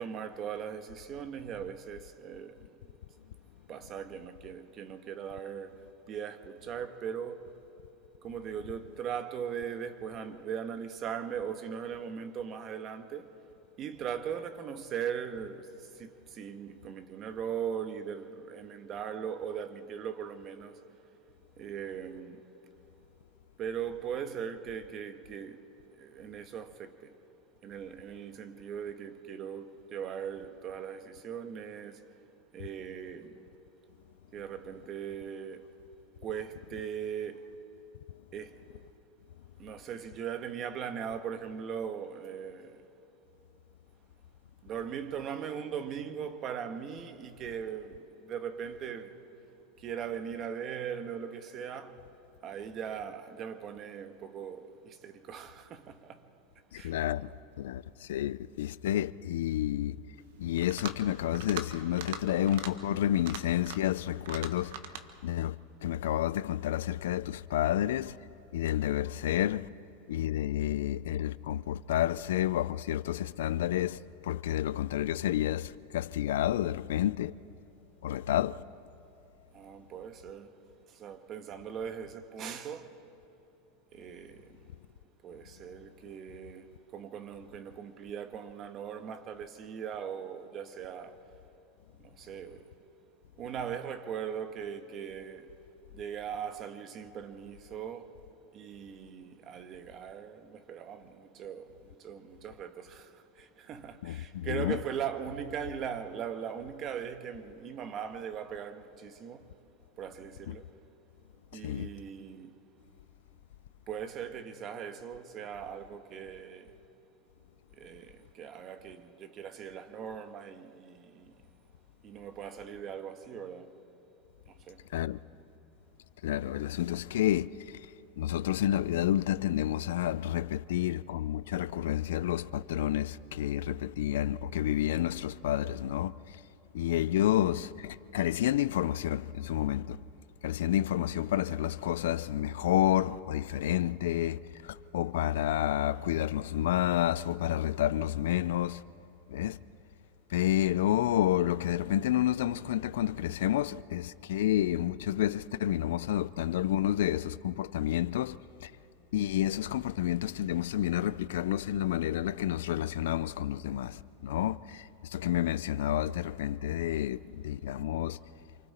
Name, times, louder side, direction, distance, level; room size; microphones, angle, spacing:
voice 1, 0.0-2.6 3.7-7.5 8.2-13.3 13.8-20.8 21.6-22.4 23.6-25.6 26.0-27.1 27.6-32.0 32.5-33.4 34.3-35.7 36.2-37.5 38.3-38.6 39.6-42.8 44.6-49.2 49.8-52.0 52.4-56.2 56.7-56.9 79.5-80.5 80.9-83.0 83.9-84.6 85.2-91.3 92.0-92.7 93.4-95.6 95.9-98.1 98.5-109.4 110.0-110.7 111.5-112.5 113.9-116.8 117.8-121.4 122.0-123.8 124.5-124.8, right 8 dB, 40° right, 1.5 m, -39 dB
voice 2, 56.7-60.0 60.4-64.7 65.2-65.6 65.8-68.2 68.5-69.7 70.1-77.3 78.0-78.6 104.0-104.8 110.5-110.6 111.6-111.9 124.9-125.2 126.2-136.4 136.7-140.0 140.4-148.8 149.3-149.6 150.3-158.7 159.1-168.2, left 12 dB, 80° left, 0.4 m, -30 dB
sound 1, 60.6-61.0 61.3-61.7 61.9-62.2 62.5-62.7 63.1-63.9 64.3-65.0, right 8 dB, 70° right, 1.4 m, -40 dB
28.0 x 24.5 x 4.4 m
hypercardioid pair, 105°, 0 cm